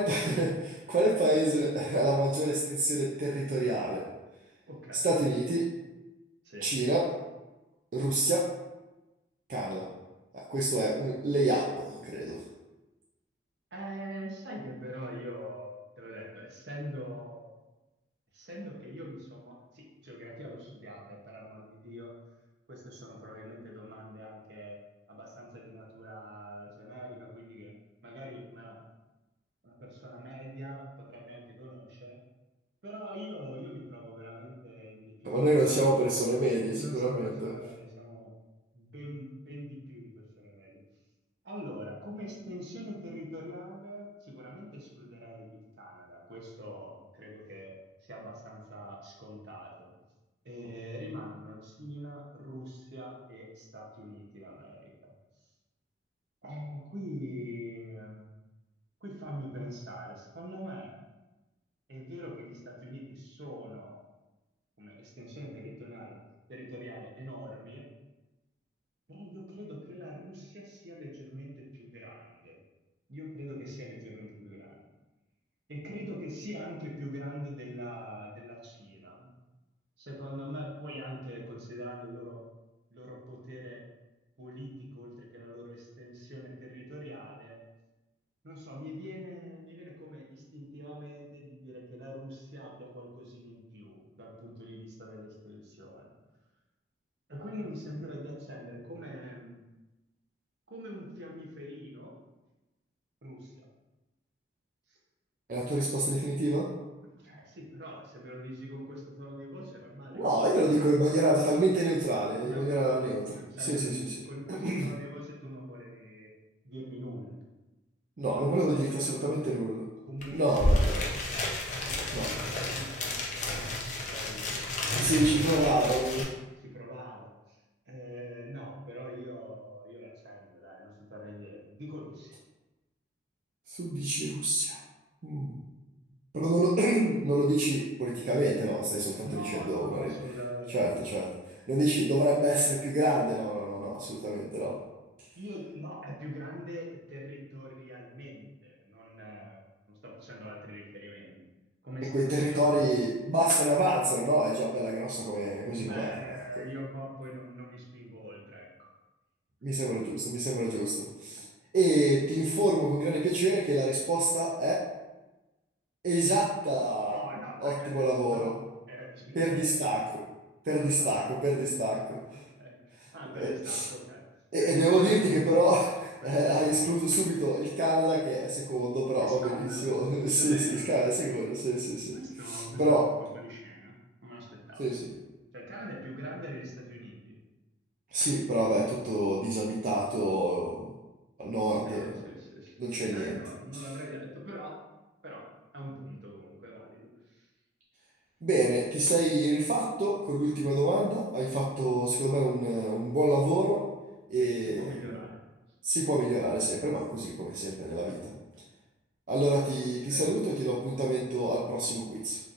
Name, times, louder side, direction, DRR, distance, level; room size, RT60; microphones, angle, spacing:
voice 1, 0.0-4.0 5.0-5.7 6.6-7.1 7.9-8.5 9.5-9.9 10.3-12.4 35.2-37.5 105.5-106.7 110.1-113.4 113.7-114.0 114.5-114.9 118.2-119.8 120.3-121.1 122.1-122.3 125.0-126.2 133.7-134.8 135.2-135.6 136.3-140.1 140.7-141.3 141.7-144.8 152.1-156.1 159.6-161.4 161.7-164.8 166.0-167.2 167.6-168.5 169.4-170.0 170.6-172.2 173.3-173.8 174.5-182.2 182.5-183.1 184.8-185.1 188.1-190.9 191.4-192.2 192.8-193.4 198.4-203.8 204.3-204.9 205.8-208.2 209.3-212.4, right 1 dB, 45° right, -3 dB, 0.4 m, -27 dB
voice 2, 4.7-5.1 6.4-6.7 10.6-10.7 11.9-12.1 13.7-17.5 18.3-22.1 22.7-24.8 25.1-27.7 28.0-28.9 29.6-32.2 32.8-35.8 36.6-38.3 38.7-40.8 41.4-47.8 48.0-49.9 50.4-55.1 56.4-58.3 59.0-61.0 61.9-64.0 64.8-66.2 66.5-67.9 69.1-72.6 73.1-74.8 75.7-79.3 80.0-82.4 82.9-83.8 84.4-87.6 88.4-96.1 97.3-99.6 100.7-102.1 103.2-103.7 104.9-105.0 107.0-110.9 112.4-116.3 116.6-117.4 118.3-119.4 120.0-121.0 121.7-124.7 124.9-126.2 126.6-127.6 127.9-132.3 139.2-140.8 145.3-151.4 151.8-152.8 155.7-158.9 167.1-168.6 168.9-170.0 170.7-171.1 171.6-171.8 172.1-174.2 174.6-175.5 176.2-176.9 179.2-179.9 180.4-180.9 181.9-184.9 185.5-187.4 191.7-194.8 195.2-195.5 195.7-197.5 204.4-205.4 208.0-208.2 210.1-210.3, equal, 65° right, -2 dB, 0.8 m, -43 dB
sound 1, 120.2-120.3 120.5-126.2, left 1 dB, 40° left, 0.5 m, -31 dB
3.9 x 3.1 x 2.5 m, 1.0 s
head